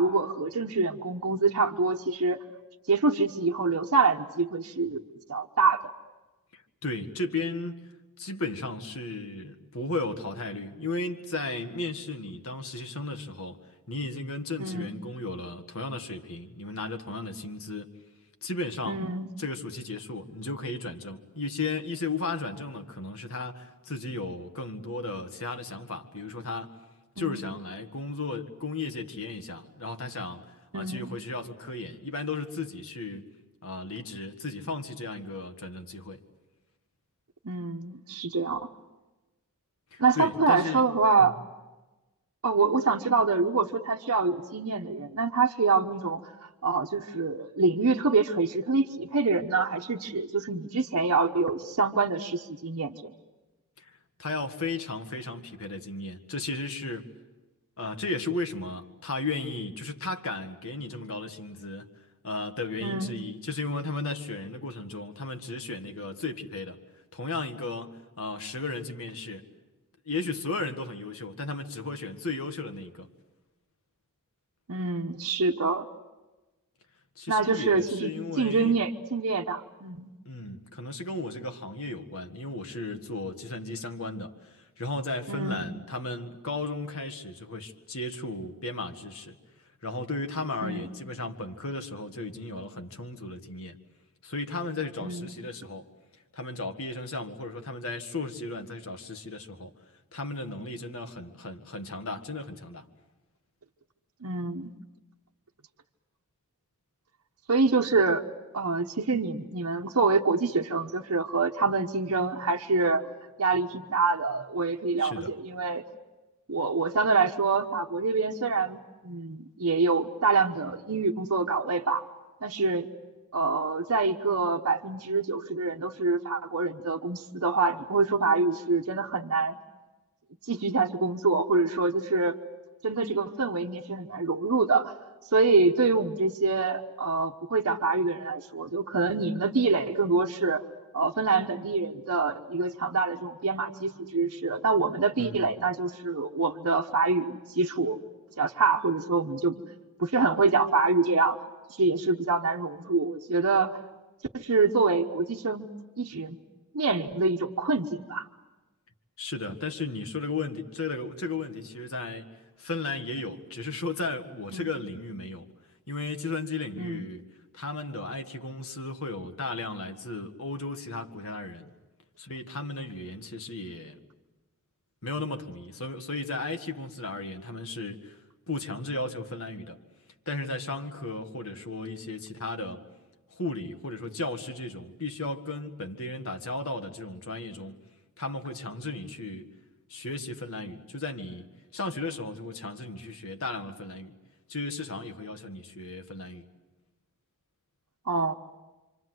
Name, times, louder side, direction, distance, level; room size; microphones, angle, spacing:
voice 1, 0.0-2.4 2.9-5.0 5.3-5.8 14.6-14.9 18.9-19.3 27.2-27.4 30.7-31.1 37.4-38.7 40.0-41.3 42.4-53.1 62.8-63.1 74.7-75.9 77.3-78.1 78.4-80.1 85.3-85.6 90.6-90.9 95.0-95.3 104.2-104.7 107.5-108.2 108.5-113.1 113.4-115.8 116.5-122.0 122.4-122.9 123.3-129.6 130.5-132.4 132.8-134.9 135.3-140.6 140.9-148.0 148.4-149.6 150.0-151.4 151.7-153.8 154.3-155.7 156.0-156.4 156.7-158.3 164.5-164.7 166.8-167.0 198.1-198.3, right 4 dB, 90° right, 1.1 m, -26 dB
voice 2, 6.5-7.8 8.2-13.6 13.9-17.9 18.4-19.0 19.4-26.7 27.2-30.4 30.7-33.2 33.6-36.2 39.9-40.8 41.2-41.3 53.8-57.1 57.8-61.9 62.2-66.8 67.1-69.4 70.1-73.1 77.2-78.7 80.3-89.4 89.8-93.8 94.2-95.8 96.3-99.7 100.1-102.9 115.0-115.3 145.2-145.5 159.2-162.3 162.6-165.4 165.9-167.3 167.5-171.7 172.2-174.0 175.0-178.2 178.5-179.8 180.3-182.8 183.3-187.8 188.2-189.5 189.9-191.5 191.7-194.1 194.5-196.4, left 3 dB, 65° left, 1.9 m, -35 dB
27.5 x 26.0 x 7.9 m
head